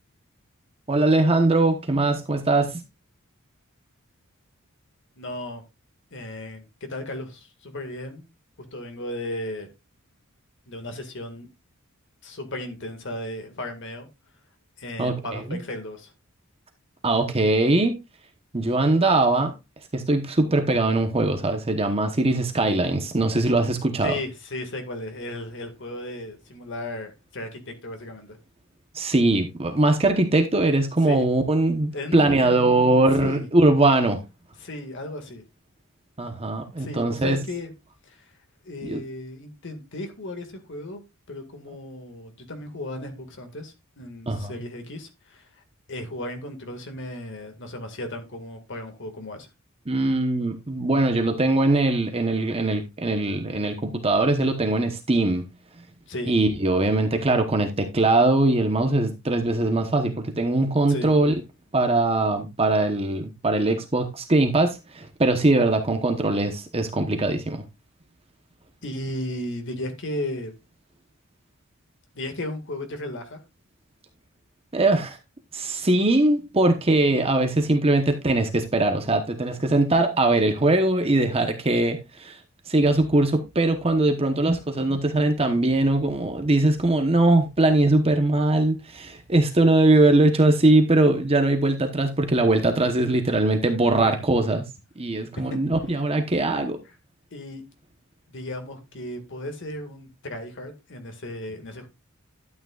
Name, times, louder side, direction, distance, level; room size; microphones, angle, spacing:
voice 1, 0.9-2.8 15.0-15.6 17.0-18.0 18.5-19.5 19.9-24.1 28.9-34.2 36.2-37.4 38.8-39.0 44.3-44.5 49.9-55.4 56.3-61.3 61.7-67.6 74.7-75.2 75.5-82.4 82.7-94.7 95.0-96.8, right 2 dB, 25° right, 1.0 m, -21 dB
voice 2, 5.2-5.6 6.1-8.3 8.7-9.7 10.7-11.5 12.2-14.1 14.8-16.1 24.0-28.4 31.0-31.3 31.9-33.5 34.6-35.4 36.8-37.7 38.0-38.3 38.6-41.0 41.3-45.5 45.9-49.5 56.1-56.3 60.9-61.1 68.8-70.5 72.1-73.4 94.0-94.1 95.4-95.6 96.8-96.9 97.3-97.6 98.3-101.9, left 1 dB, 60° left, 2.0 m, -35 dB
12.0 x 8.8 x 2.4 m
head